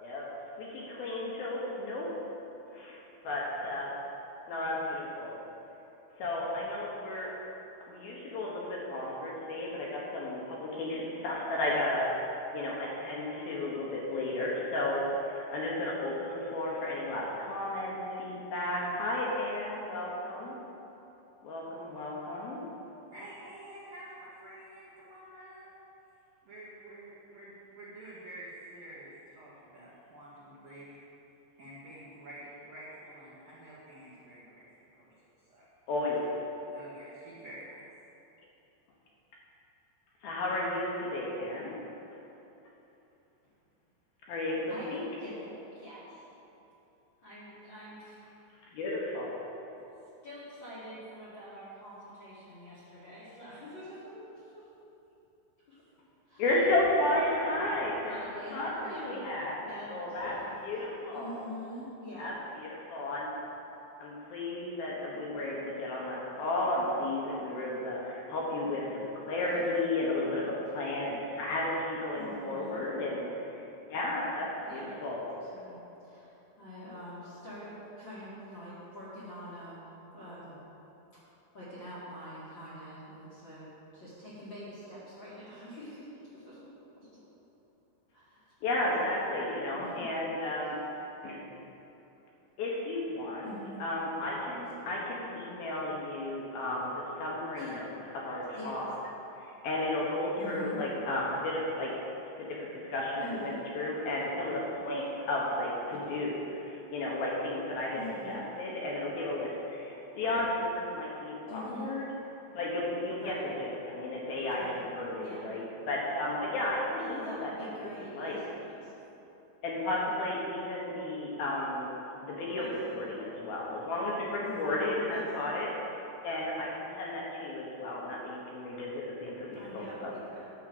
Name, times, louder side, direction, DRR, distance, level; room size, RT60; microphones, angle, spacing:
voice 1, 0.6-2.1 2.7-3.0 3.2-3.9 4.5-5.3 6.2-7.3 7.9-12.1 12.5-20.5 21.4-22.6 35.9-36.2 40.2-41.7 44.3-45.0 48.7-49.4 56.4-59.6 59.9-61.4 62.2-63.3 64.0-73.3 73.5-73.6 73.9-75.2 88.6-90.8 91.2-91.5 92.6-93.5 93.8-97.9 98.1-98.8 99.6-101.9 102.4-108.0 108.3-112.1 112.5-117.9 118.1-118.4 119.6-121.9 122.2-122.7 122.9-129.5 129.7-130.1, left 1 dB, 70° left, -4 dB, 2.6 m, -33 dB
voice 2, 23.1-25.7 26.4-30.9 31.6-34.7 35.0-35.1 35.5-35.7 36.7-37.8, right 1 dB, 75° right, -8 dB, 1.4 m, -49 dB
voice 3, 44.7-46.2 47.2-48.4 50.2-54.6 55.7-55.8 56.3-56.7 58.0-59.2 59.6-60.6 61.1-62.3 69.5-69.7 72.1-72.8 74.6-75.0 75.5-79.9 80.1-80.6 81.5-86.6 87.0-87.1 88.1-88.6 89.0-89.2 89.7-90.1 93.4-93.7 97.5-97.8 98.5-98.9 100.4-100.8 103.2-103.6 105.9-106.0 107.9-108.4 111.5-111.9 113.2-113.5 114.5-114.8 115.2-115.5 117.0-118.9 122.5-123.0 124.4-124.7 125.1-125.4 129.5-130.5, equal, 45° left, -10 dB, 1.5 m, -45 dB
11.0 x 5.0 x 7.8 m, 3.0 s
omnidirectional pair, 5.3 m